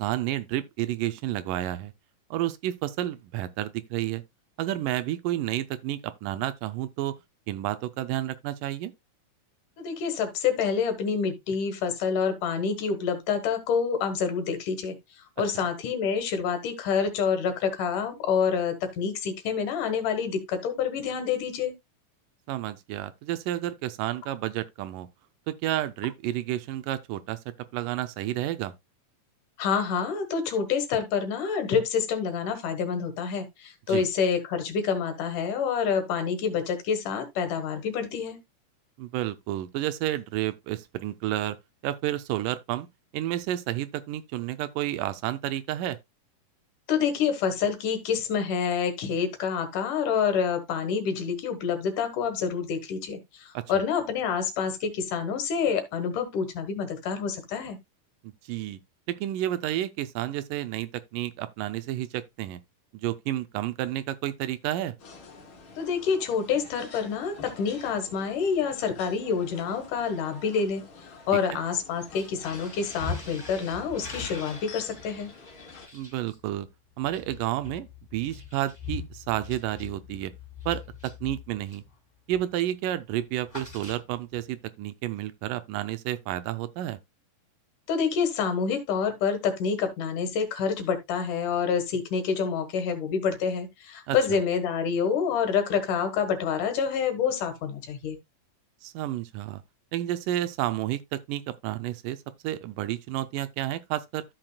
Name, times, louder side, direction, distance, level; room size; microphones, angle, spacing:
voice 1, 0.0-1.9 2.3-4.2 4.6-7.2 7.5-8.9 22.5-25.1 25.5-27.4 27.7-28.7 33.9-34.0 39.0-41.6 41.8-42.9 43.1-46.0 53.5-53.6 58.2-58.8 59.1-62.6 62.9-64.9 75.9-76.7 77.0-77.9 78.1-80.3 80.7-81.8 82.3-87.0 94.1-94.2 98.8-99.6 99.9-102.2 102.4-104.3, right 13 dB, 80° right, 2.1 m, -30 dB
voice 2, 9.8-21.7 29.6-38.4 46.9-57.8 65.8-70.8 71.3-75.3 87.9-98.2, left 6 dB, 70° left, 2.8 m, -27 dB
sound 1, 65.0-75.9, left 4 dB, 45° left, 2.2 m, -48 dB
sound 2, 72.1-81.9 82.3-82.6 82.8-84.4, left 4 dB, 10° left, 2.6 m, -42 dB
13.5 x 6.0 x 2.2 m
omnidirectional pair, 3.9 m